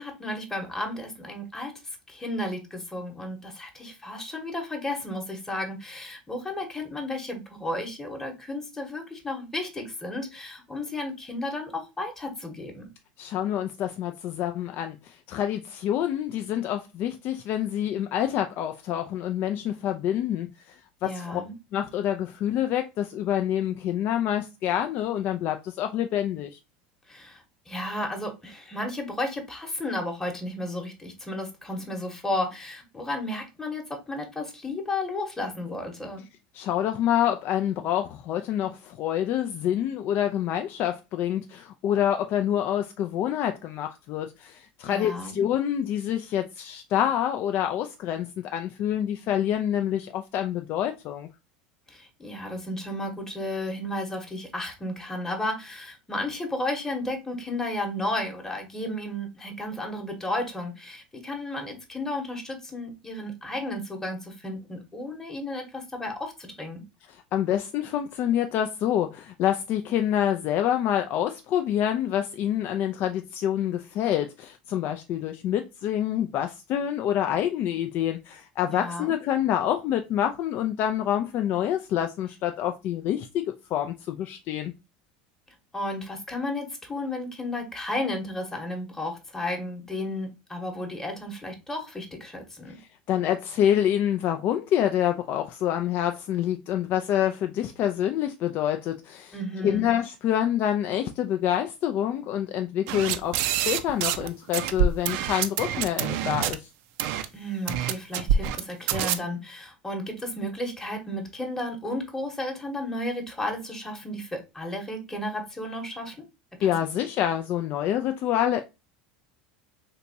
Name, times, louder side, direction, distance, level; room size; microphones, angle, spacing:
voice 1, 0.0-1.7 2.1-12.8 21.0-21.5 27.1-36.2 44.8-45.4 51.9-66.8 78.7-79.1 85.7-92.8 99.3-99.9 107.3-116.2 116.6-116.7, left 1 dB, 10° left, 1.0 m, -33 dB
voice 2, 13.2-20.7 21.0-21.4 21.7-26.6 36.5-51.3 67.1-83.4 83.7-84.7 92.7-106.7 116.6-118.6, left 10 dB, 50° left, 0.3 m, -27 dB
sound 1, 102.9-104.3 104.5-106.6 107.0-107.3 107.7-108.6 108.9-109.2, right 8 dB, 60° right, 0.4 m, -26 dB
3.3 x 2.9 x 2.7 m
hypercardioid pair, 85°, 4 cm